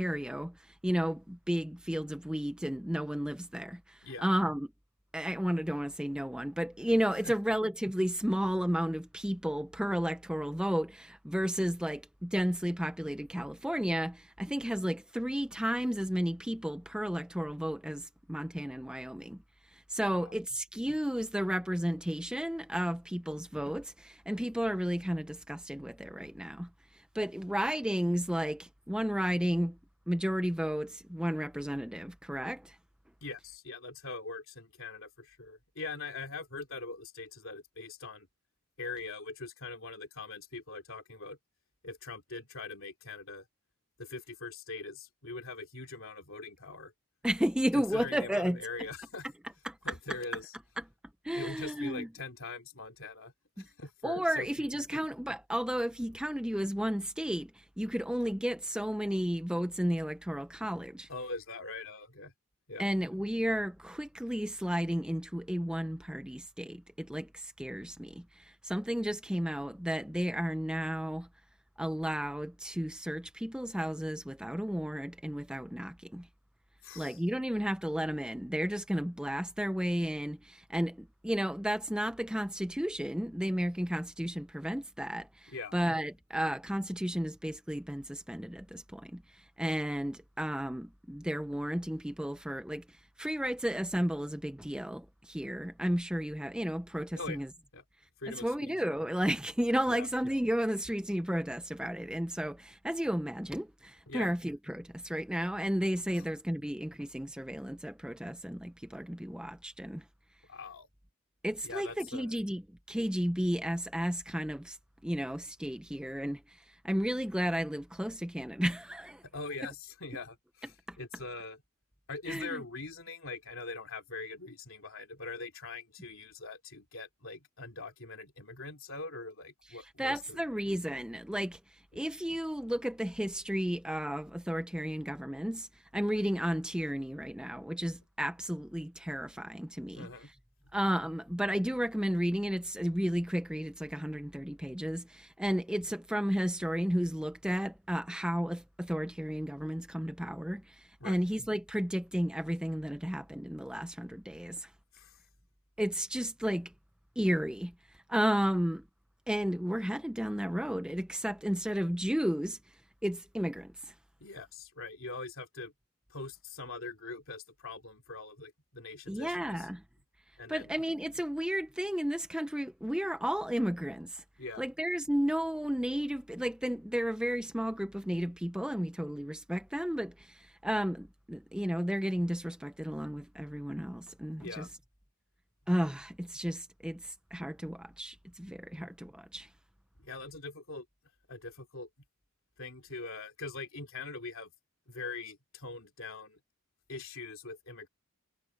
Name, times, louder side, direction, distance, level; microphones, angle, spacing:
voice 1, 0.0-4.7 5.1-19.4 19.7-26.7 27.1-29.8 30.1-32.8 47.2-48.6 49.6-49.8 51.2-52.1 54.0-61.1 62.8-71.3 71.8-76.3 77.0-97.5 98.3-110.0 111.4-112.6 112.9-114.8 115.0-119.2 120.9-121.0 122.3-122.6 130.0-135.7 135.9-140.1 140.7-154.7 155.8-156.7 157.2-157.7 158.1-158.8 159.3-162.6 163.0-163.9 169.1-169.8 170.5-174.2 174.6-184.7 185.7-189.5, equal, 5° right, 0.7 m, -33 dB
voice 2, 33.2-38.3 38.8-41.4 41.8-43.5 44.0-46.9 47.7-49.3 49.8-50.5 51.3-55.0 61.1-62.3 62.7-62.9 76.8-77.2 85.5-85.7 97.2-97.4 97.7-97.8 98.2-99.0 99.9-100.1 104.1-104.3 106.1-106.3 110.5-110.9 111.6-112.4 119.2-121.6 122.1-130.4 139.9-140.3 151.0-151.2 154.9-155.2 164.2-165.7 166.1-169.7 170.4-170.7 174.4-174.6 184.4-184.7 190.0-190.9 191.3-191.9 192.6-194.5 194.9-196.4 196.9-197.9, left 3 dB, 60° left, 3.2 m, -42 dB
head